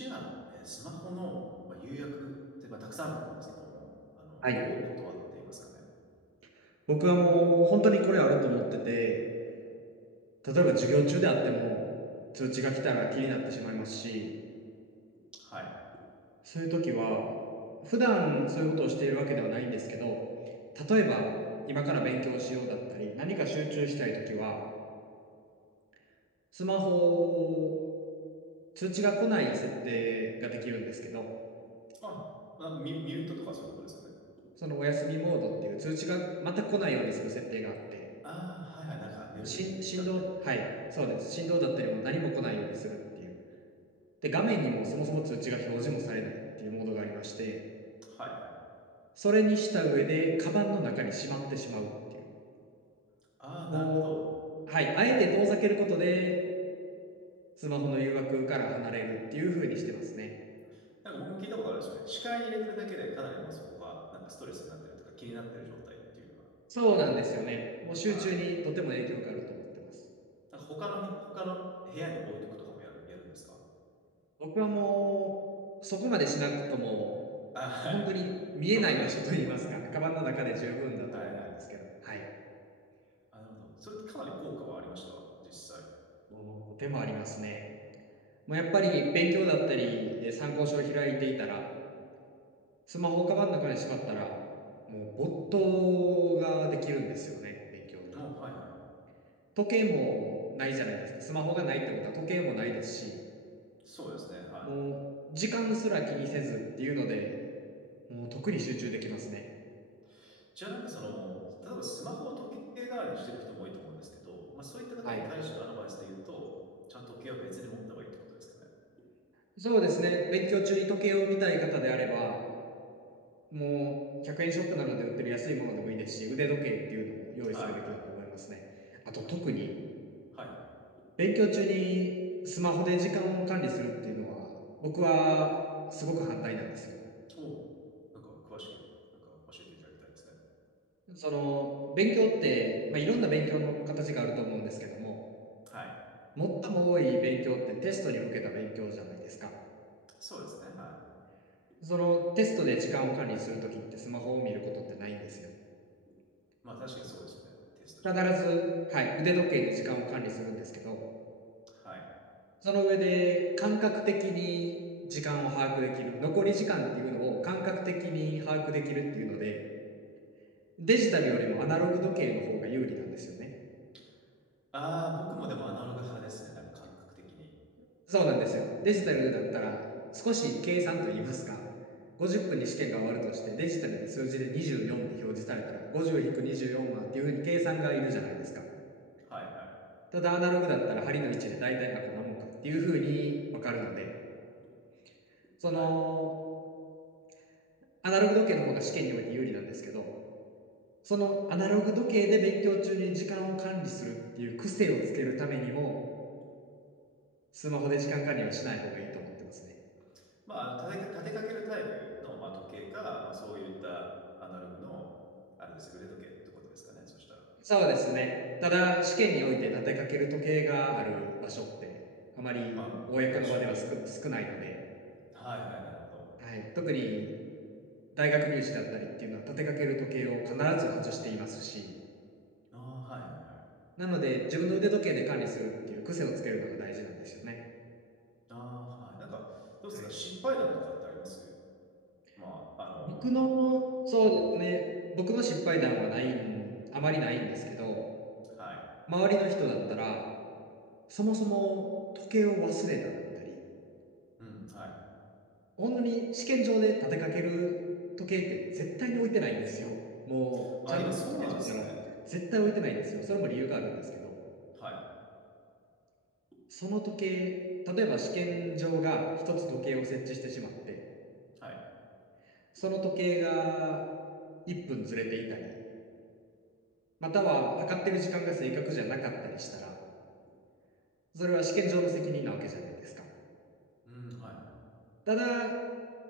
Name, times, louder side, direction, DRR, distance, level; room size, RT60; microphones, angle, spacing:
voice 1, 0.0-1.4 1.7-2.3 2.6-5.8 15.4-15.7 32.0-32.2 32.6-34.1 38.2-40.2 48.1-48.5 53.4-54.2 55.1-55.2 60.7-66.4 66.8-66.9 67.4-67.6 68.1-68.3 70.5-73.6 77.5-78.1 78.7-79.2 79.5-79.7 81.1-81.5 83.3-85.9 98.1-98.8 103.8-104.7 110.1-116.5 116.9-118.6 127.5-128.0 129.2-129.3 130.3-130.6 137.3-137.6 138.1-138.8 139.2-140.3 145.7-145.9 150.2-151.0 156.6-158.1 161.8-162.0 173.9-174.1 174.7-177.5 178.7-179.2 189.3-189.8 195.7-195.9 210.5-214.1 214.4-215.1 215.6-217.4 222.7-223.0 223.3-223.8 225.3-226.3 232.7-233.6 238.5-241.5 242.4-243.3 244.2-244.3 248.5-248.8 254.4-255.0 260.5-262.0 264.7-265.1 271.6-271.8 284.1-284.7, right 1 dB, 5° right, -7 dB, 2.4 m, -41 dB
voice 2, 6.9-9.2 10.4-11.8 12.3-14.3 16.5-17.3 17.8-20.2 20.8-21.3 21.7-24.6 26.5-27.7 28.8-31.3 34.6-38.0 39.4-40.6 40.9-43.4 44.2-47.6 49.2-52.3 53.7-54.0 54.7-56.3 57.6-60.3 66.7-69.6 74.4-75.3 75.8-77.2 77.9-78.3 78.5-82.2 86.3-87.6 88.5-91.7 92.9-94.4 94.9-98.2 99.6-103.2 104.6-105.0 105.3-107.3 108.1-109.4 115.1-115.2 119.6-122.4 123.5-123.9 124.2-128.6 129.1-129.8 131.2-132.1 132.4-134.5 134.8-135.5 135.9-137.0 141.1-145.2 146.4-149.5 151.8-155.5 158.0-161.0 162.6-164.7 165.1-169.6 170.8-173.5 178.1-179.8 180.1-181.6 182.2-188.6 190.1-192.4 192.6-194.1 195.6-196.3 198.0-200.1 201.0-206.0 207.5-209.7 217.6-218.3 218.6-222.0 222.4-222.8 223.1-224.8 226.4-227.3 228.2-231.9 234.0-237.6 243.0-243.8 244.1-244.8 245.1-248.0 249.1-250.2 251.1-251.8 252.1-253.6 255.8-257.7 258.2-260.0 260.3-260.7 260.9-261.0 261.6-261.8 262.3-264.3 266.7-267.5 267.9-271.0 272.8-274.0 274.7-275.7 277.2-280.0 281.3-283.1 285.3-285.8, right 2 dB, 75° right, 1 dB, 1.1 m, -30 dB
12.0 x 6.6 x 5.7 m, 2.4 s
head